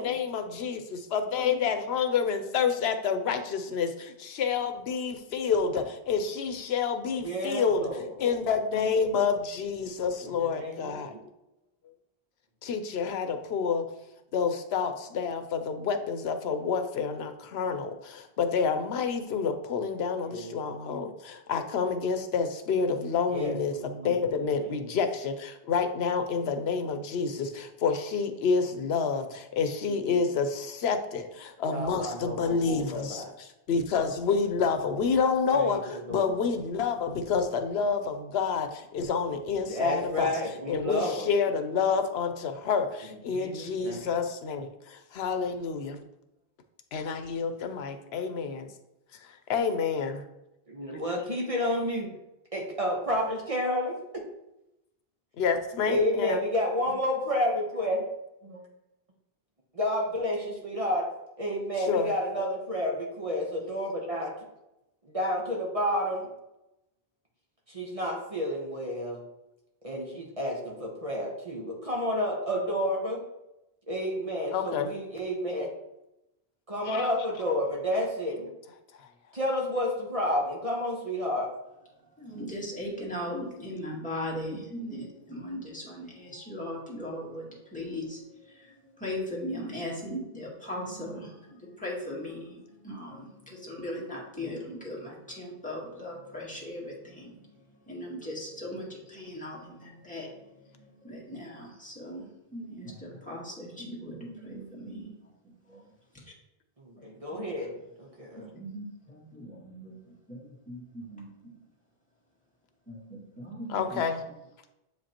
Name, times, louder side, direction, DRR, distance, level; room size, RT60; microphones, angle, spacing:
voice 1, 0.0-7.8 8.2-11.1 12.6-13.9 14.3-40.3 40.7-46.0 46.9-48.7 49.2-50.2 55.4-56.4 61.9-62.1 74.5-74.9 76.8-77.1 113.7-114.2, left 5 dB, 90° left, 8 dB, 0.9 m, -28 dB
voice 2, 7.2-8.0 10.2-11.2 20.2-20.5 23.3-24.1 24.4-24.7 31.7-33.3 35.5-36.4 39.7-41.3 43.3-44.1 50.7-52.1 52.5-54.2 55.9-58.0 58.4-58.6 59.7-61.1 61.4-64.3 65.0-66.3 67.7-69.2 69.8-73.2 73.9-75.7 76.7-78.5 79.3-81.5 106.8-107.7 108.0-108.5, left 1 dB, 35° right, -1 dB, 1.0 m, -30 dB
voice 3, 82.0-105.3 105.6-106.3 107.2-107.8 108.4-111.6 112.9-114.2, left 1 dB, 5° left, -6 dB, 2.0 m, -39 dB
7.6 x 5.1 x 2.9 m, 0.90 s
omnidirectional pair, 1.0 m